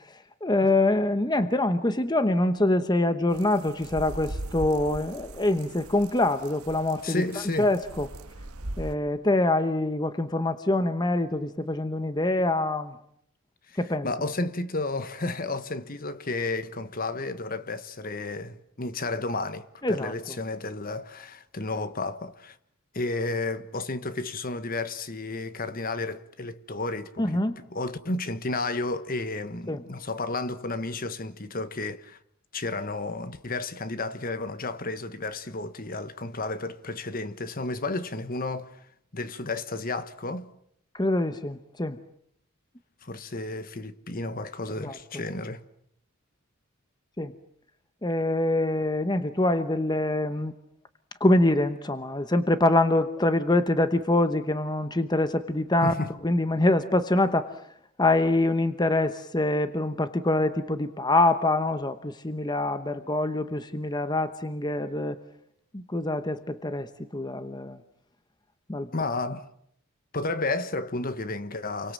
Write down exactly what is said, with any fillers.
Eh, niente, no, in questi giorni non so se sei aggiornato, ci sarà questo eh, Enis, il conclave dopo la morte di Sì, sì. Francesco. Eh, te hai qualche informazione in merito? Ti stai facendo un'idea? Che Ma pensi? ho sentito, ho sentito che il conclave dovrebbe essere, iniziare domani per Esatto. l'elezione del, del nuovo Papa. E ho sentito che ci sono diversi cardinali ere- elettori, tipo più, più- Mhm. oltre un centinaio, e Sì. mh, non so, parlando con amici ho sentito che c'erano diversi candidati che avevano già preso diversi voti al conclave per- precedente. Se non mi sbaglio, ce n'è uno del sud-est asiatico, Credo di sì, sì, forse filippino, qualcosa del esatto. genere. Sì. Eh, niente, tu hai delle, mh, come dire, insomma, sempre parlando tra virgolette da tifosi che non, non ci interessa più di tanto, quindi in maniera spassionata hai un interesse per un particolare tipo di papa, non lo so, più simile a Bergoglio, più simile a Ratzinger, eh, cosa ti aspetteresti tu dal, dal Papa? Ma potrebbe essere appunto che venga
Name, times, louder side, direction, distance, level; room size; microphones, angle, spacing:
voice 1, 0.0-7.2 7.6-8.1 8.8-13.0 13.8-14.1 19.8-20.1 27.2-27.5 29.7-29.8 40.9-42.0 44.8-45.0 47.2-47.4 48.0-50.5 51.2-55.9 56.2-57.5 58.0-65.2 65.7-67.8 68.7-68.9, left 2 dB, 20° left, 1.0 m, -25 dB
sound 1, 3.3-8.9, right 1 dB, 85° right, 1.7 m, -40 dB
voice 2, 7.0-7.7 13.7-13.8 14.0-22.6 22.9-27.4 27.7-32.2 32.5-38.9 39.1-40.5 43.0-45.6 55.8-56.1 68.9-69.5 70.1-71.9, left 2 dB, 40° left, 1.3 m, -32 dB
29.0 x 23.5 x 7.6 m
head